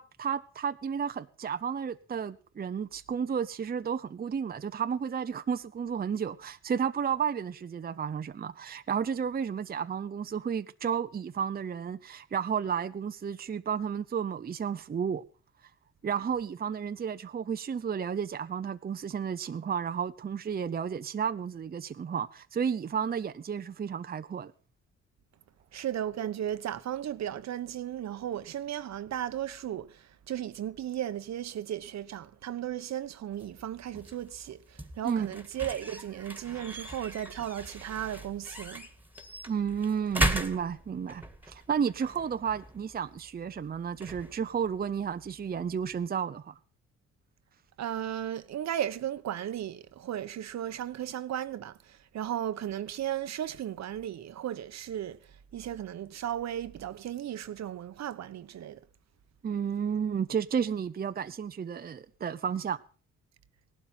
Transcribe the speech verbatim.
他他因为他很甲方的的人工作其实都很固定的，就他们会在这个公司工作很久，所以他不知道外边的世界在发生什么。然后这就是为什么甲方公司会招乙方的人，然后来公司去帮他们做某一项服务。然后乙方的人进来之后会迅速的了解甲方他公司现在的情况，然后同时也了解其他公司的一个情况，所以乙方的眼界是非常开阔的。是的，我感觉甲方就比较专精，然后我身边好像大多数就是已经毕业的这些学姐学长，他们都是先从乙方开始做起，然后可能积累一个几年的经验之后再跳到其他的公司。嗯，明白明白。那你之后的话你想学什么呢？就是之后如果你想继续研究深造的话。呃，应该也是跟管理或者是说商科相关的吧，然后可能偏奢侈品管理，或者是一些可能稍微比较偏艺术这种文化管理之类的。嗯，这这是你比较感兴趣的的方向。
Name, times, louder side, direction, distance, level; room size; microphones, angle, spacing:
voice 1, 0.0-15.2 16.0-24.5 35.0-35.3 39.5-46.5 59.4-62.8, right 7 dB, 30° right, 0.7 m, -32 dB
voice 2, 25.7-38.9 47.8-55.2 55.5-58.8, right 11 dB, 60° right, 1.1 m, -35 dB
sound 1, 33.3-46.1, right 1 dB, 5° right, 2.0 m, -38 dB
17.5 x 12.0 x 5.9 m
cardioid pair, 90°, 30 cm